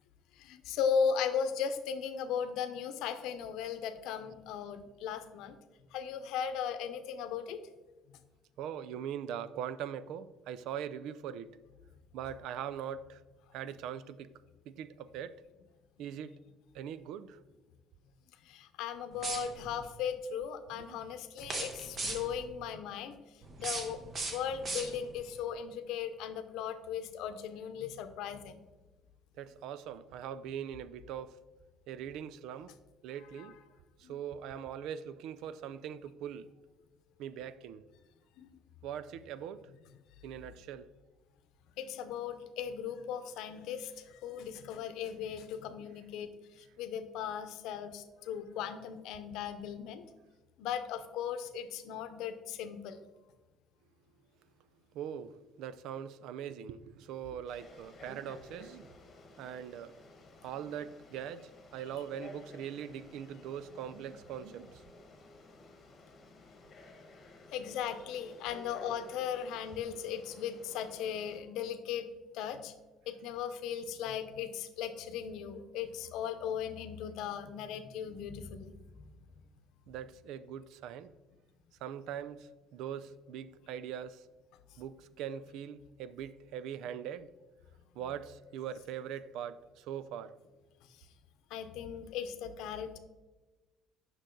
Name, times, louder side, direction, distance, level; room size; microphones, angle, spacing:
voice 1, 0.4-5.5 5.9-7.6 18.5-23.2 23.6-24.0 24.3-28.6 33.4-33.5 34.0-34.2 38.4-38.6 41.8-46.3 46.8-50.0 50.6-53.0 67.5-72.1 72.3-72.7 73.1-78.7 79.0-79.1 91.5-93.0, left 7 dB, 75° left, 0.7 m, -37 dB
voice 2, 8.6-11.6 12.1-13.2 13.5-14.3 14.7-15.4 16.0-16.4 16.7-17.4 20.7-21.0 23.1-23.2 29.4-31.4 31.9-32.7 33.0-33.6 34.0-36.5 37.2-37.8 38.8-39.7 40.2-40.9 54.9-58.9 59.4-60.0 60.4-64.8 79.9-81.1 81.8-84.3 84.8-87.3 88.0-90.4, right 9 dB, 70° right, 0.4 m, -41 dB
sound 1, 19.1-19.8 21.4-22.5 23.4-25.3, right 2 dB, 30° right, 1.1 m, -39 dB
Frog, 57.5-71.4, left 2 dB, 30° left, 1.3 m, -54 dB
9.0 x 6.1 x 3.8 m
cardioid pair, 170°, 0 cm